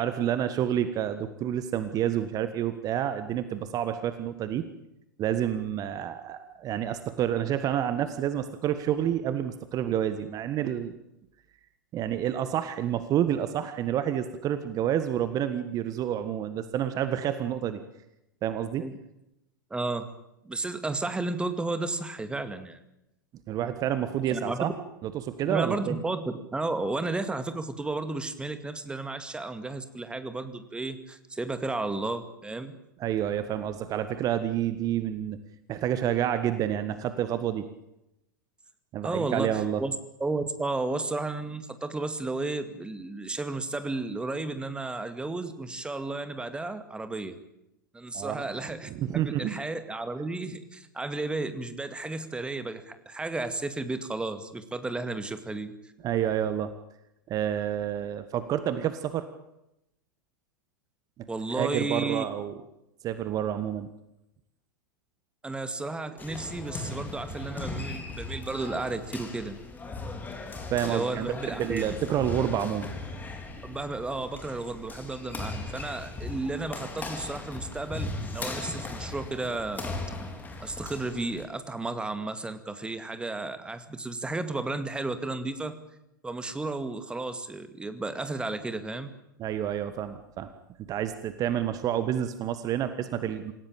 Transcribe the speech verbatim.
عارف اللي انا شغلي كدكتور لسه امتياز ومش عارف ايه وبتاع، الدنيا بتبقى صعبه شويه في النقطه دي. لازم آه، يعني استقر. انا شايف انا عن نفسي لازم استقر في شغلي قبل ما استقر في جوازي، مع ان ال... يعني الاصح، المفروض الاصح ان الواحد يستقر في الجواز وربنا بي- بيرزقه عموما، بس انا مش عارف، بخاف من النقطه دي. فاهم قصدي؟ اه بس صح اللي انت قلته، هو ده الصح فعلا يعني. الواحد فعلا المفروض يعني يسعى، اعتقد صح؟ لو تقصد كده انا ولا برضه ايه؟ مخاطر، انا وانا داخل على فكره الخطوبه برضه مش مالك نفسي، لان انا معايا الشقه ومجهز كل حاجه برضه بايه، سايبها كده على الله، فاهم. ايوه ايوه فاهم قصدك. على فكره دي دي من محتاجه شجاعه جدا يعني انك خدت الخطوه دي. انا اه بحييك عليها والله. هو والله. هو اه هو الصراحه انا مخطط له، بس اللي هو ايه، شايف المستقبل القريب ان انا اتجوز، وان شاء الله يعني بعدها عربيه. لان الصراحه اه بحب الحياه العربيه دي. عارف ايه بقى، مش بقت حاجه اختياريه، بقت حاجه اساسيه في البيت خلاص، في الفتره اللي احنا بنشوفها دي. ايوه ايوه والله. آه فكرت قبل كده في السفر، انك تهاجر بره والله او تسافر بره عموما؟ انا الصراحه نفسي، بس برضو عارف ان انا بميل بميل برضو للقعده كتير وكده. فاهم اللي هو قصدك، انا يعني بحب بتحب ال- القعده. بتكره الغربه عموما. بحب اه بكره الغربه، بحب افضل مع اهلي. فانا اللي انا بخطط له الصراحه في المستقبل ان هو نفسي في مشروع كده استقر فيه، افتح مطعم مثلا، كافيه، حاجه عارف، بس بس حاجه تبقى براند حلوه كده، نظيفه، تبقى مشهوره وخلاص، يبقى قفلت على كده، فاهم. ايوه ايوه فاهم فاهم. انت عايز تعمل مشروع او بيزنس في مصر هنا بحيث ما تل...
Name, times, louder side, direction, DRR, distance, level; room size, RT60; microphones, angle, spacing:
voice 1, 0.0-4.6 5.2-10.9 11.9-17.8 18.4-18.9 23.5-24.7 25.0-26.0 33.0-35.4 35.7-37.6 38.9-39.8 48.1-48.4 48.9-49.6 56.0-56.7 57.3-59.3 61.5-62.5 63.0-63.9 70.7-72.9 89.4-90.5 90.9-93.5, right 10 dB, 35° right, 11 dB, 1.5 m, -29 dB
voice 2, 19.7-20.1 20.4-22.8 24.3-24.7 25.5-32.8 39.0-39.9 40.2-47.4 47.9-55.7 61.3-62.2 65.4-69.6 70.8-71.9 73.6-79.8 80.6-85.8 86.2-89.1, right 2 dB, 10° right, 9 dB, 2.2 m, -33 dB
sound 1, 66.2-81.5, left 2 dB, 15° left, 4.0 m, -38 dB
27.0 x 16.5 x 9.0 m, 0.87 s
figure-of-eight pair, 90°, 11 cm